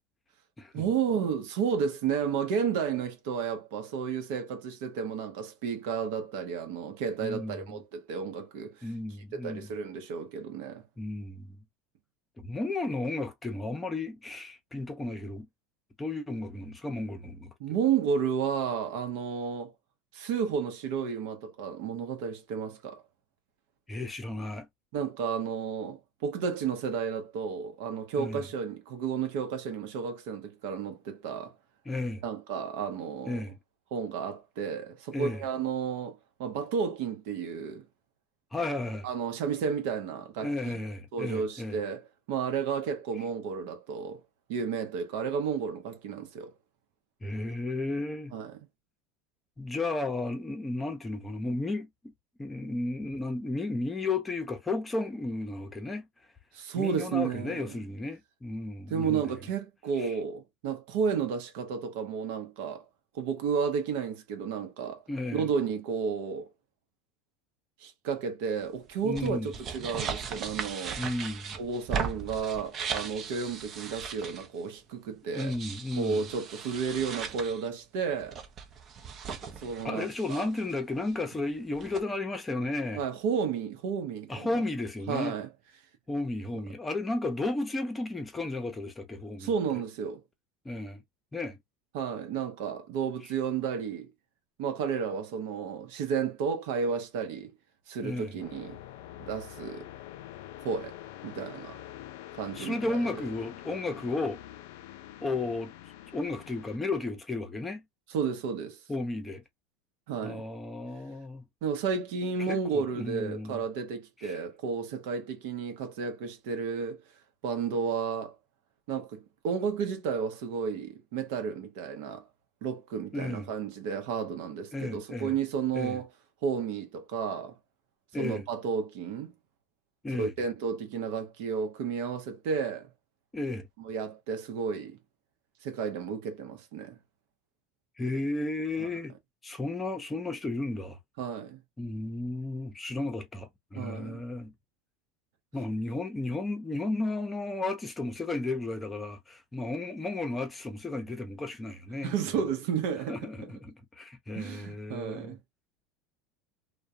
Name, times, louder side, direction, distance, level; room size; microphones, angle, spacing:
voice 1, 0.7-8.9 9.3-10.8 17.6-19.7 20.1-23.0 24.9-31.5 32.2-33.4 33.9-37.8 39.0-40.7 41.1-44.2 44.5-46.5 48.3-48.6 56.5-57.7 58.9-62.9 63.1-65.0 65.3-66.5 67.8-71.0 71.6-75.5 76.0-78.4 79.6-80.5 83.0-84.6 85.1-85.5 89.4-90.2 91.9-94.1 94.6-97.5 97.9-98.8 99.2-99.9 100.6-101.0 101.2-101.8 102.4-103.3 108.1-108.8 110.1-110.4 111.6-117.0 117.4-118.4 118.9-122.3 122.6-126.1 126.4-127.5 128.2-129.3 130.2-132.9 133.8-135.0 135.6-137.0 138.8-138.9 141.2-141.6 143.8-144.2 152.0-153.5 154.4-155.4, right 6 dB, 75° right, 0.8 m, -32 dB
voice 2, 7.2-7.8 8.8-9.7 11.0-11.6 12.4-15.5 16.0-17.5 23.9-24.7 28.2-28.5 31.9-32.2 33.3-33.6 35.1-35.4 38.5-39.1 40.4-41.8 47.2-48.3 49.6-52.1 52.4-56.1 56.7-59.4 60.0-60.2 65.1-65.5 69.0-69.5 71.0-71.6 75.3-76.2 79.8-83.0 84.3-85.4 86.1-89.8 90.6-91.0 91.3-91.6 98.0-98.4 102.6-104.4 105.2-105.7 106.1-107.8 108.9-109.4 110.2-111.4 112.5-113.6 114.2-114.4 123.1-123.5 124.7-125.3 125.7-126.0 128.1-128.5 130.0-130.3 133.3-133.7 138.0-139.1 139.4-141.0 141.8-144.5 145.5-152.1 153.1-155.4, left 2 dB, 15° left, 0.7 m, -33 dB
sound 1, 68.9-74.6 75.3-77.7 78.1-80.8 81.1-81.2 81.5-82.0, right 6 dB, 40° right, 0.6 m, -38 dB
sound 2, 98.4-106.8, left 13 dB, 75° left, 0.3 m, -46 dB
2.3 x 2.2 x 2.6 m
supercardioid pair, 100°, 0 cm